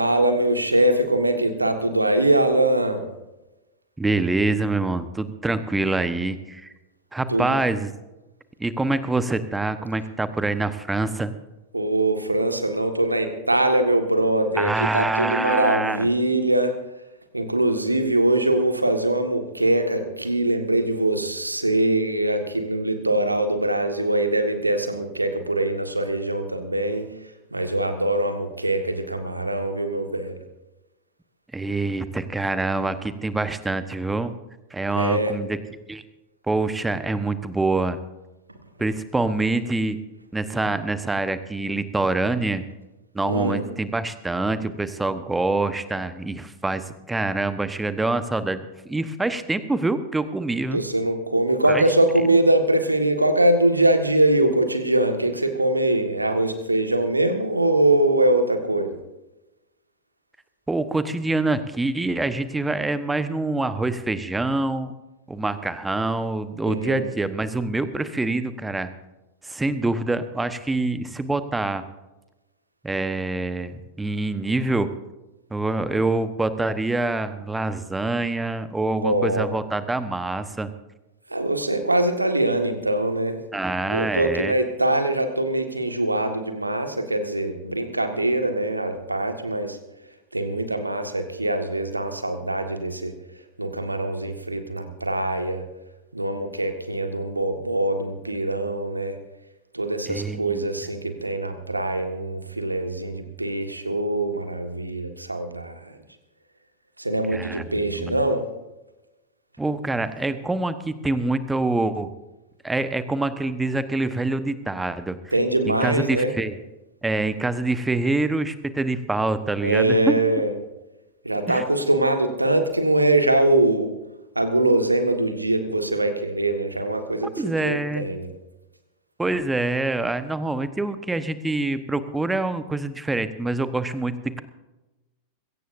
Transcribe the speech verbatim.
Fala, meu chefe, como é que tá tudo aí, Alan? Beleza, meu irmão, tudo tranquilo aí. Tudo. Rapaz, e como é que você tá? Como é que tá por aí na França? Ô, França, não, tô na Itália, meu brother. Tá tudo Ah, maravilha. Inclusive, hoje eu vou fazer uma moqueca aqui. Lembrei de você aqui no litoral do Brasil. Aí deve ter essa moqueca por aí na sua região também. Mas eu adoro uma moqueca de camarão, viu, meu velho? eita caramba, aqui tem bastante, viu? É uma comida que, poxa, é muito boa. Principalmente nessa, nessa área aqui litorânea, normalmente tem bastante, o pessoal gosta e faz. Caramba, chega, deu uma saudade. E faz tempo, viu, que eu comi, viu? Você não come. Qual que é a Faz sua tempo. comida preferida? Qual que é do dia a dia aí, o cotidiano? O que que você come aí? É arroz com feijão mesmo ou é outra coisa? Pô, o cotidiano aqui, a gente vai é mais no arroz, feijão, o macarrão, o, o dia a dia. Mas o meu preferido, cara, sem dúvida, eu acho que se botar é, em nível, eu, eu botaria lasanha ou alguma coisa Ó, voltada à massa. ah, você é quase italiano então, né? Ah, Eu tô aqui na é. Itália, já tô meio que enjoado de massa, quer dizer, brincadeira, né, à parte, mas tem muita massa aqui, às vezes dá uma saudade desse, de um camarãozinho frito na praia, de uma moquequinha, de um bobó, de um pirão, né? Todas essas coisas E- assim que tem na praia, um filezinho de peixe, ô maravilha, que saudade. Você não é muito de peixe, não? Pô, cara, é como aqui tem muito. É, é como aquele diz aquele velho ditado. Tem Em casa demais, de né? fe... é, em casa de ferreiro, espeta de pau, tá ligado? É, já está acostumado tanto que não é já o, a guloseima do dia que você vai querer, né? Já é uma coisa que Pois você já é, tem. pois é. Aí, normalmente o que a gente procura é uma coisa diferente, mas eu gosto muito de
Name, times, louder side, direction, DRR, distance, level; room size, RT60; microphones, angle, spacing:
voice 1, 0.0-3.1 7.3-7.6 11.7-16.7 17.3-27.1 27.5-30.3 35.0-35.4 38.8-38.9 43.2-43.7 50.7-59.0 66.7-67.1 79.0-79.5 81.3-83.4 83.9-89.8 90.3-93.1 93.6-95.6 96.1-99.2 99.7-106.0 107.0-108.4 115.3-116.4 119.6-120.6 121.2-123.9 124.4-128.3, right 1 dB, 85° right, 7 dB, 1.7 m, -22 dB
voice 2, 4.0-6.7 7.1-7.9 8.6-11.3 14.6-16.1 31.5-34.3 34.7-35.6 35.9-36.0 36.5-38.0 38.8-40.0 40.3-42.7 43.1-50.8 51.7-51.8 60.7-64.9 65.3-68.9 69.4-71.8 72.8-74.9 75.5-80.7 83.5-84.5 100.1-100.6 107.3-107.6 107.9-108.2 109.6-112.1 112.6-115.2 115.7-116.5 117.0-120.2 121.5-121.6 127.4-128.1 129.2-134.4, right 2 dB, 10° right, 11 dB, 1.1 m, -25 dB
22.0 x 17.0 x 2.7 m, 1.0 s
figure-of-eight pair, 90°, 0 cm